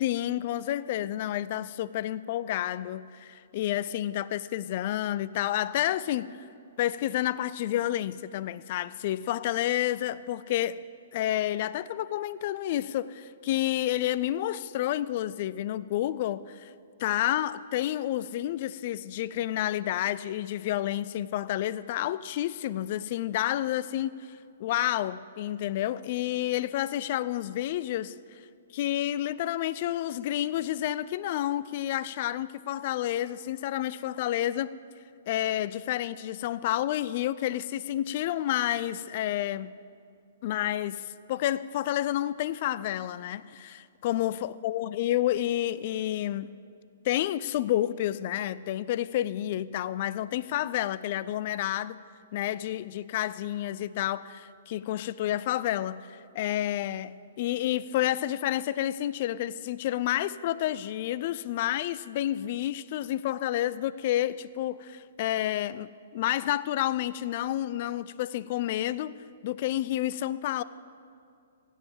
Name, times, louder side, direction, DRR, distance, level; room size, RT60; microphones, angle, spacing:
voice 1, 0.0-6.3 6.8-10.8 11.1-16.7 17.0-24.1 24.6-28.1 28.7-34.7 35.3-39.8 40.4-46.5 47.0-52.0 52.3-69.2 69.4-70.6, left 13 dB, 45° left, 18 dB, 0.3 m, -30 dB
16.5 x 5.6 x 7.0 m, 2.4 s
hypercardioid pair, 125°, 0 cm